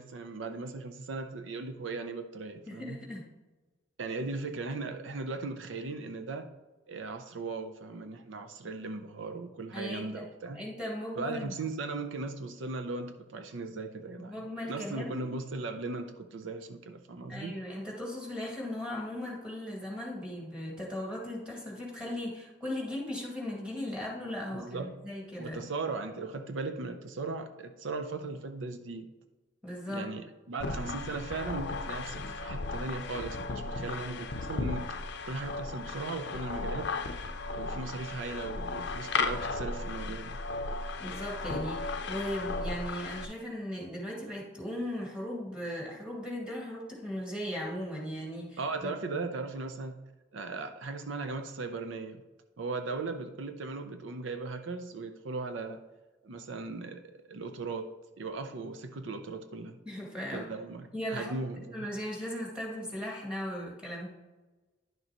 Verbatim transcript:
بعد مثلا خمسين سنة يقول لك هو ايه يعني بطارية، فاهم؟ يعني هي دي الفكرة، ان احنا احنا دلوقتي متخيلين ان ده عصر واو، فاهم؟ ان احنا عصر الانبهار وكل حاجة يعني جامدة وبتاع. انت فبعد مجمل خمسين سنة ممكن الناس تبص لنا اللي هو انتوا كنتوا عايشين ازاي كده يا جدعان؟ مجمل نفس ما كنا كلامك. بنبص اللي قبلنا انتوا كنتوا ازاي عشان كده، فاهم قصدي؟ ايوه، انت تقصد في الاخر ان هو عموما كل زمن بي- بالتطورات اللي بتحصل فيه بتخلي كل جيل بيشوف ان الجيل اللي قبله لا هو كان بالظبط. زي كده. وتسارع، انت لو خدت بالك من التسارع، التسارع الفترة اللي فاتت ده شديد. بالظبط. يعني بعد خمسين سنة فعلا ممكن تلاقي نفسك في حتة تانية خالص ما كنتش متخيل إنها ممكن تحصل، إن كل حاجة بتحصل بسرعة وفي كل المجالات، وفي مصاريف هايلة وفلوس كتير أوي بتتصرف في الموضوع ده. بالظبط يعني. ويعني انا شايفه ان دلوقتي بقت تقوم حروب حروب بين الدول، حروب تكنولوجيه عموما يعني. اه تعرفي ده، تعرفي إن مثلا آه، حاجة اسمها الهجمات السيبرانية. هو دولة بت- كل اللي بتعمله بتقوم جايبة هاكرز ويدخلوا على مثلا القطارات، يوقفوا سكة القطارات كلها ف كده، هم هي الحرب هاجموهم، فاهم؟ التكنولوجيه مش لازم نستخدم سلاح نووي والكلام ده.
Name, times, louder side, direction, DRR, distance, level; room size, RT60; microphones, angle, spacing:
voice 1, 0.0-3.0 4.0-6.5 6.9-10.6 11.2-14.3 14.7-17.5 24.5-24.9 25.4-29.1 29.9-34.9 35.2-36.9 37.5-40.4 48.6-50.0 50.3-52.2 52.6-55.8 56.2-57.9 58.2-59.8 60.3-61.9, right 3 dB, 75° right, 7 dB, 0.6 m, -38 dB
voice 2, 2.7-3.2 9.7-10.3 10.5-11.6 14.3-15.2 17.3-25.6 29.6-30.0 41.0-48.9 59.9-60.5 60.9-64.1, left 1 dB, 5° right, -3 dB, 2.0 m, -37 dB
sound 1, 30.6-43.3, left 3 dB, 60° left, 0.5 m, -35 dB
10.5 x 6.6 x 3.0 m, 1.2 s
head